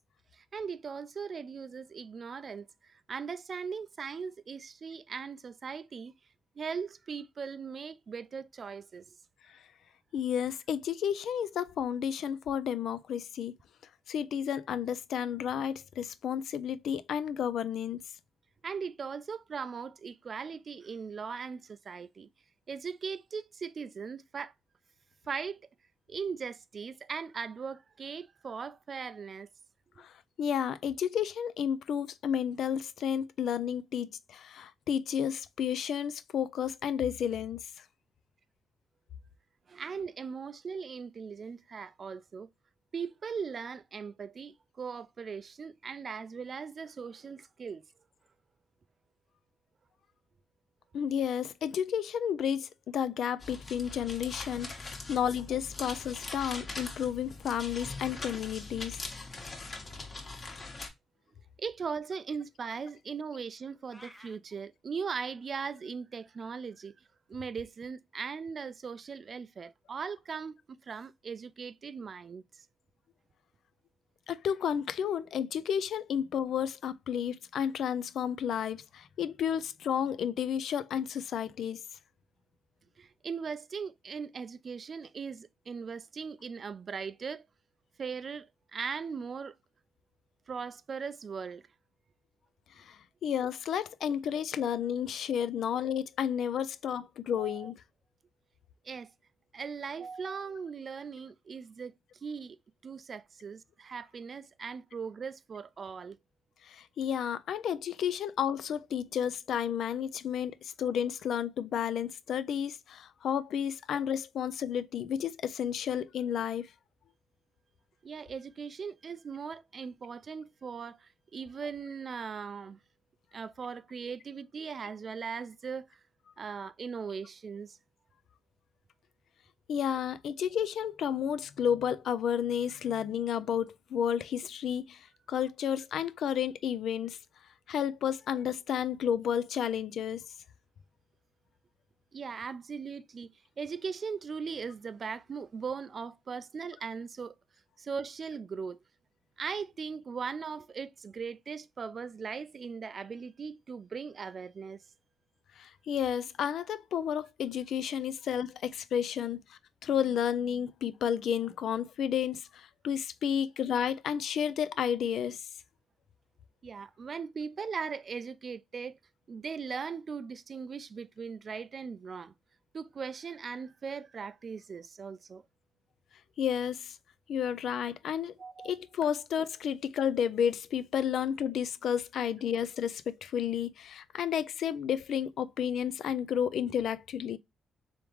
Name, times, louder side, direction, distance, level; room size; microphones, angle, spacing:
voice 1, 0.3-6.1 6.6-9.2 18.6-22.3 22.7-24.5 25.3-25.6 26.1-29.5 39.7-42.5 42.9-47.8 61.6-67.0 67.3-72.7 83.0-87.5 88.0-89.5 90.5-91.6 97.4-97.7 98.8-99.1 99.5-101.9 102.2-102.6 102.8-106.2 118.0-122.8 123.3-126.0 126.4-127.8 142.1-143.3 143.6-147.4 147.8-148.8 149.4-154.8 166.6-169.0 169.3-172.3 172.7-175.4 178.4-178.7, right 5 dB, 50° right, 0.3 m, -39 dB
voice 2, 10.1-13.5 14.1-18.0 30.0-30.1 30.4-37.7 50.9-59.0 74.3-81.8 92.8-97.8 106.6-116.7 129.7-137.2 137.7-140.2 155.6-165.4 176.4-177.0 177.3-178.3 178.6-187.4, left 8 dB, 75° left, 0.3 m, -32 dB
sound 1, 53.4-60.9, left 3 dB, 40° left, 1.2 m, -42 dB
sound 2, 63.9-64.4, equal, 5° left, 0.7 m, -51 dB
3.5 x 3.5 x 2.9 m
cardioid pair, 75°, 0 cm